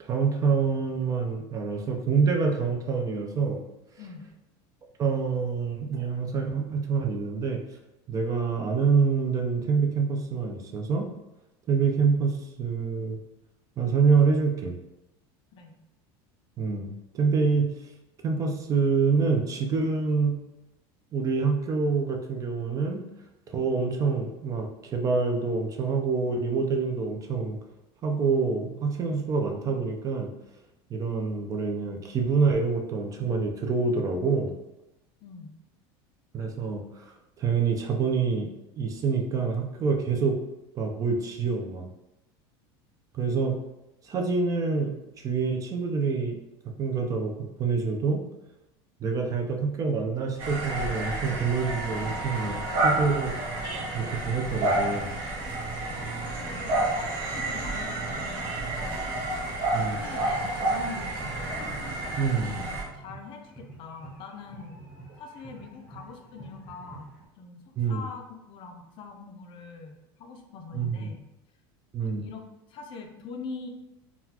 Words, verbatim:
다운타운만 알아서 공대가 다운타운이어서 다운타운이 하여튼만 있는데 내가 아는 데는 텔비 캠퍼스만 있어서 텔비 캠퍼스만 설명을 해줄게. 네. 음, 텔비 캠퍼스는 지금 우리 학교 같은 경우는 더 엄청 막 개발도 엄청 하고 리모델링도 엄청 하고 학생 수가 많다 보니까 이런 뭐라 해야 되냐 기부나 이런 것도 엄청 많이 들어오더라고. 음. 그래서 당연히 자본이 있으니까 학교가 계속 막 뭘 지어 막. 그래서 사진을 주위에 친구들이 가끔가다 보내줘도 내가 다녔던 학교가 맞나 싶을 정도로 엄청 건물들도 엄청 크고 이렇게 보냈더라고. 음. 잘 해주겠다. 나는 사실 미국 가고 싶은 이유가 좀 석사 공부랑 박사 공부를 하고 싶어서인데 음. 음. 이런 사실 돈이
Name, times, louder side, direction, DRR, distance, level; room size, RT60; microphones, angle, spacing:
voice 1, 0.0-3.6 5.0-7.6 8.1-11.1 11.7-13.2 13.8-14.8 16.6-17.7 18.2-20.4 21.1-23.0 23.5-27.6 28.0-30.3 30.9-34.5 36.3-37.1 37.4-38.5 38.8-40.4 40.8-41.9 43.1-43.6 44.0-45.0 45.2-46.4 46.8-47.3 47.6-48.2 49.0-53.3 53.9-55.1 59.7-60.0 62.2-62.6 67.8-68.1 70.7-71.1 71.9-72.3, right 5 dB, 25° right, 3 dB, 0.4 m, -26 dB
voice 2, 35.2-35.5 56.2-59.0 59.4-61.6 62.5-64.8 65.2-67.6 67.9-71.2 72.2-73.7, left 4 dB, 40° left, 4 dB, 0.4 m, -43 dB
sound 1, 50.4-62.8, right 2 dB, 45° right, 0.8 m, -30 dB
sound 2, 53.4-67.3, right 2 dB, 5° left, 0.8 m, -49 dB
3.8 x 2.3 x 2.8 m, 0.92 s
supercardioid pair, 140°, 13 cm